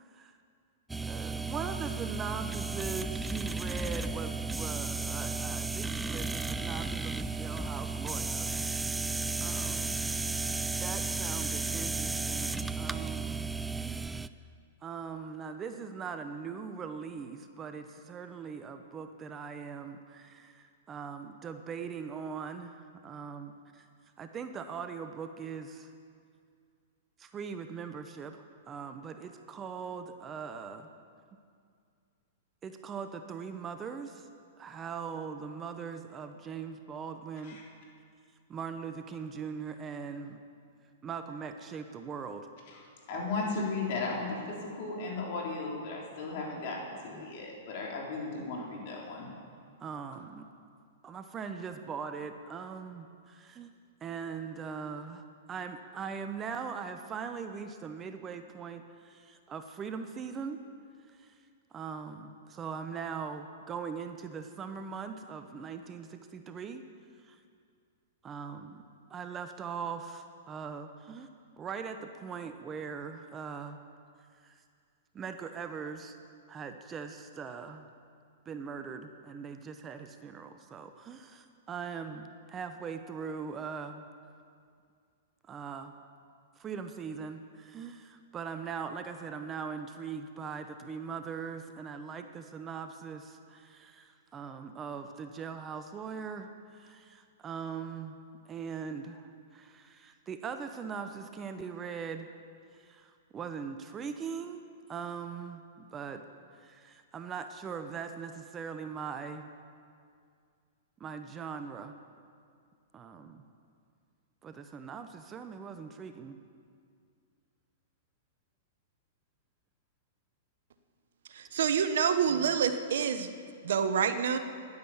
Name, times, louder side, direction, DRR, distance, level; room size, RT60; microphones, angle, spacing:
sound 1, 0.9-14.3, right 4 dB, 5° right, 0.3 m, -34 dB
voice 1, 1.1-8.6 9.4-10.0 10.8-13.5 13.8-14.1 14.8-23.9 24.2-25.9 27.2-30.9 32.6-34.3 34.6-37.6 38.5-40.4 41.0-42.5 47.1-47.3 49.8-50.4 51.0-53.7 54.0-60.6 61.2-61.4 61.7-66.8 67.2-67.4 68.2-68.8 69.1-71.3 71.6-73.8 74.4-74.6 75.1-76.2 76.5-77.9 78.5-84.0 85.5-85.9 86.6-98.2 98.5-102.3 102.7-104.6 104.9-106.2 106.6-109.5 111.0-111.9 112.9-113.4 114.4-116.4 122.3-122.6, right 6 dB, 25° right, 8 dB, 0.7 m, -41 dB
voice 2, 43.1-49.3, left 3 dB, 55° left, -2 dB, 3.7 m, -36 dB
voice 3, 121.3-123.3 123.6-124.4, right 7 dB, 75° right, 10 dB, 0.8 m, -27 dB
10.5 x 9.6 x 7.2 m, 2.3 s
hypercardioid pair, 125°, 0 cm